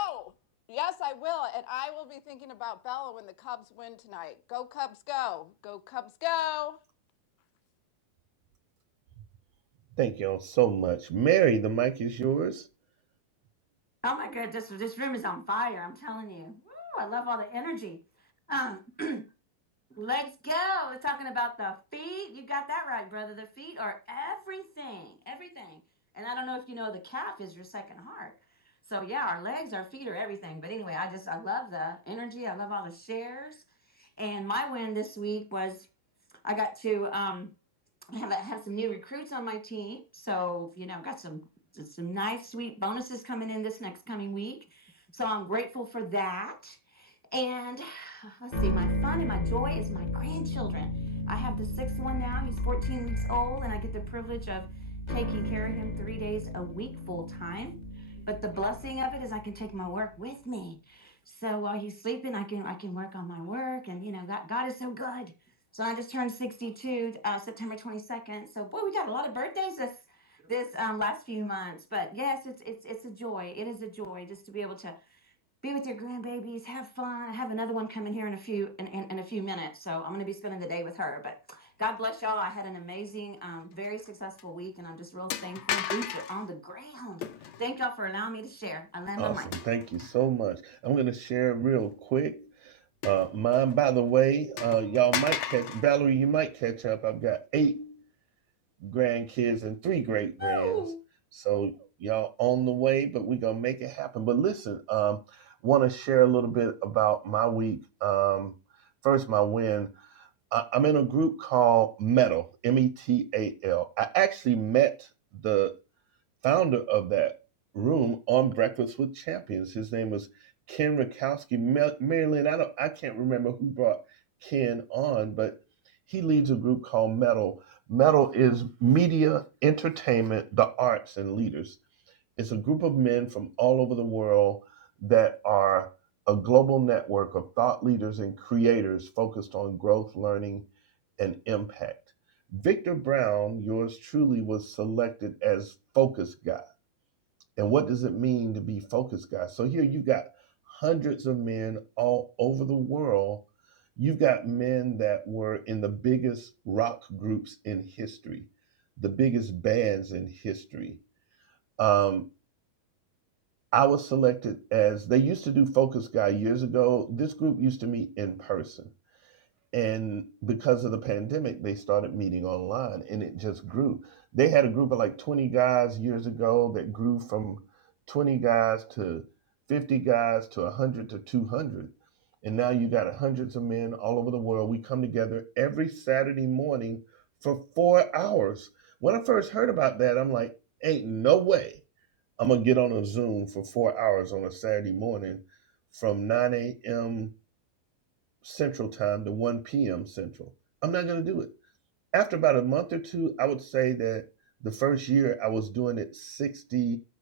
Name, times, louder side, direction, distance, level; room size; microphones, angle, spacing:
voice 1, 0.7-6.8, left 15 dB, 90° left, 2.6 m, -34 dB
voice 2, 10.0-12.7 89.2-92.7 93.0-98.0 98.8-100.8 101.3-108.5 109.0-115.1 115.4-115.7 116.4-117.4 117.7-120.3 120.7-124.0 124.4-125.6 126.1-127.6 127.9-131.8 132.4-134.6 135.0-135.9 136.3-140.6 141.2-141.9 142.5-146.7 147.6-150.3 150.7-153.4 154.0-158.5 159.0-161.0 161.8-162.2 163.7-168.8 169.7-177.6 178.1-179.3 179.7-181.9 182.4-187.0 187.4-188.7 189.0-190.5 190.8-191.8 192.4-195.4 195.9-197.3 198.4-200.5 200.8-201.5 202.1-204.2 204.6-207.0, right 10 dB, 80° right, 1.6 m, -26 dB
voice 3, 14.0-18.0 18.5-19.3 20.0-25.8 26.1-28.3 28.9-33.6 34.0-35.8 36.4-37.5 38.1-41.4 41.7-50.9 51.3-54.7 55.1-57.8 58.3-65.3 65.7-69.9 70.4-75.0 75.6-87.2 87.6-89.5 100.4-101.0, equal, 10° left, 0.6 m, -34 dB
sound 1, 48.5-59.9, left 1 dB, 45° left, 0.6 m, -33 dB
sound 2, 83.8-84.1 84.4-84.5 85.3-86.4 87.2-87.7 89.5-90.3 90.8-90.9 93.0-93.8 94.1-94.2 94.6-95.9, left 10 dB, 70° left, 1.7 m, -35 dB
13.5 x 4.6 x 6.7 m
omnidirectional pair, 4.2 m